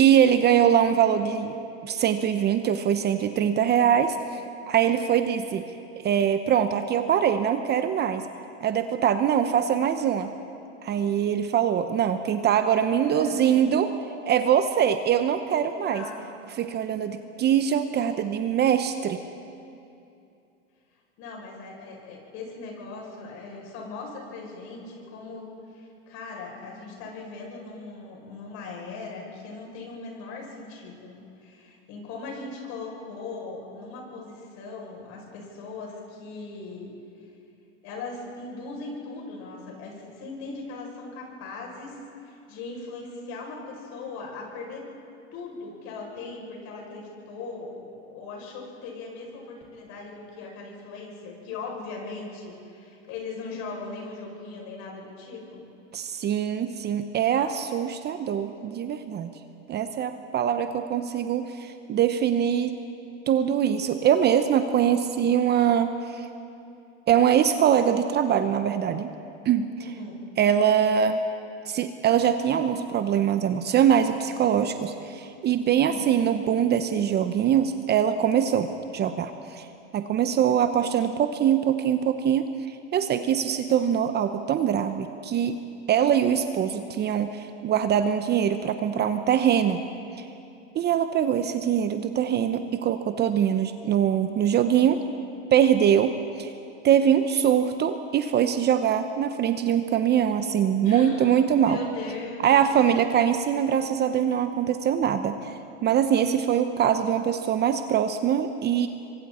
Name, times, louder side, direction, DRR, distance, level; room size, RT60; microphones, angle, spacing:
voice 1, 0.0-1.5 1.8-4.4 4.7-5.6 6.0-8.3 8.6-10.3 10.8-13.9 14.2-16.1 16.6-19.2 55.9-59.3 59.7-62.8 63.3-66.3 67.1-69.1 69.4-69.7 70.4-71.2 71.7-79.7 79.9-85.6 85.9-89.8 90.2-90.3 90.7-95.0 95.5-96.1 96.4-96.5 96.8-101.8 102.4-105.4 105.8-108.9, right 9 dB, 25° right, 9 dB, 0.9 m, -23 dB
voice 2, 12.9-13.5 15.9-16.3 21.2-36.9 37.8-44.9 45.3-55.7 69.8-70.2 75.7-76.1 100.8-102.5, left 3 dB, 50° left, -1 dB, 7.3 m, -39 dB
26.5 x 24.0 x 4.4 m, 2.6 s
hypercardioid pair, 120°, 37 cm